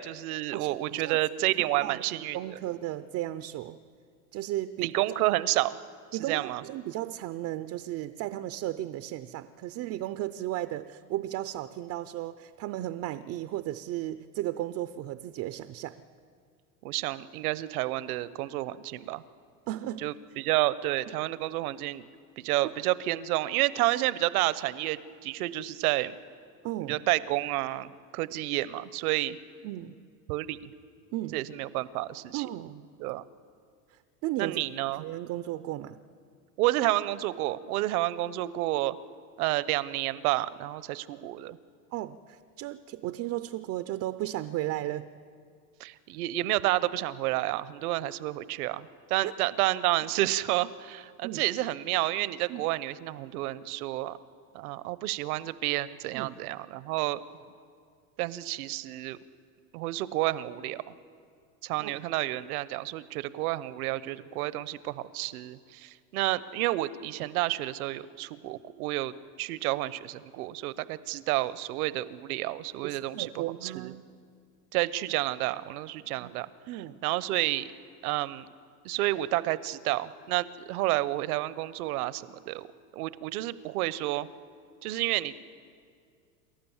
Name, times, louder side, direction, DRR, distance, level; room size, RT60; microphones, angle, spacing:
voice 1, 0.0-2.4 4.8-5.8 6.3-6.6 16.8-19.2 20.0-22.0 22.4-26.2 26.8-29.4 30.3-30.6 31.3-32.4 33.0-33.2 34.4-35.0 36.6-38.9 39.4-41.6 45.8-54.2 54.5-57.2 58.2-59.2 59.7-60.9 61.6-73.9 74.7-77.7 78.0-78.5 78.8-82.7 82.9-84.3 84.8-85.5, right 16 dB, 70° right, 17 dB, 0.9 m, -30 dB
voice 2, 1.0-2.0 2.3-3.8 4.3-4.9 6.1-16.0 19.7-20.0 22.6-22.7 26.6-27.0 29.6-29.9 31.1-31.4 32.3-32.9 33.9-34.6 35.0-36.0 41.9-45.1 49.2-49.3 51.2-51.4 52.5-52.6 56.1-56.3 61.8-61.9 72.8-74.0 76.2-76.3 76.7-77.0, right 14 dB, 35° right, 12 dB, 0.6 m, -35 dB
28.0 x 13.0 x 7.2 m, 2.2 s
supercardioid pair, 120°, 46 cm